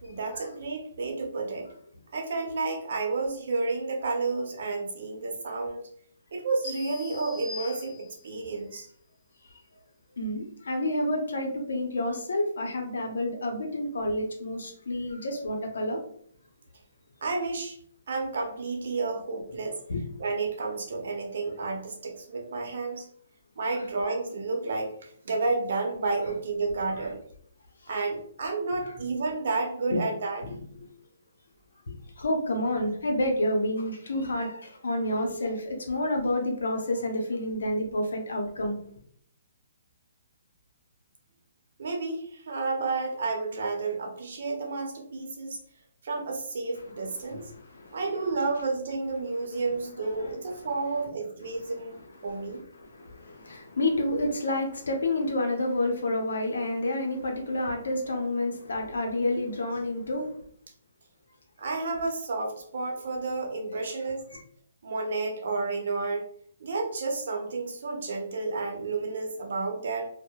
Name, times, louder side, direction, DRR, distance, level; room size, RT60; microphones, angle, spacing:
voice 1, 0.0-1.7 2.1-5.9 6.3-8.9 17.2-17.8 18.1-19.8 20.2-23.1 23.6-27.2 27.9-30.4 41.8-45.6 46.0-47.4 47.9-52.6 61.6-64.2 64.8-66.2 66.6-70.1, right 3 dB, 65° right, 1 dB, 0.7 m, -31 dB
sound 1, 6.6-8.4, left 4 dB, 10° left, 0.8 m, -42 dB
voice 2, 10.2-16.0 19.9-20.0 28.8-28.9 29.9-30.0 31.9-38.7 47.2-48.0 50.2-50.7 51.6-51.8 52.1-60.4 63.9-64.0 64.3-64.4, left 1 dB, 80° left, 2 dB, 0.7 m, -29 dB
2.7 x 2.1 x 2.2 m, 0.63 s
hypercardioid pair, 145°, 0 cm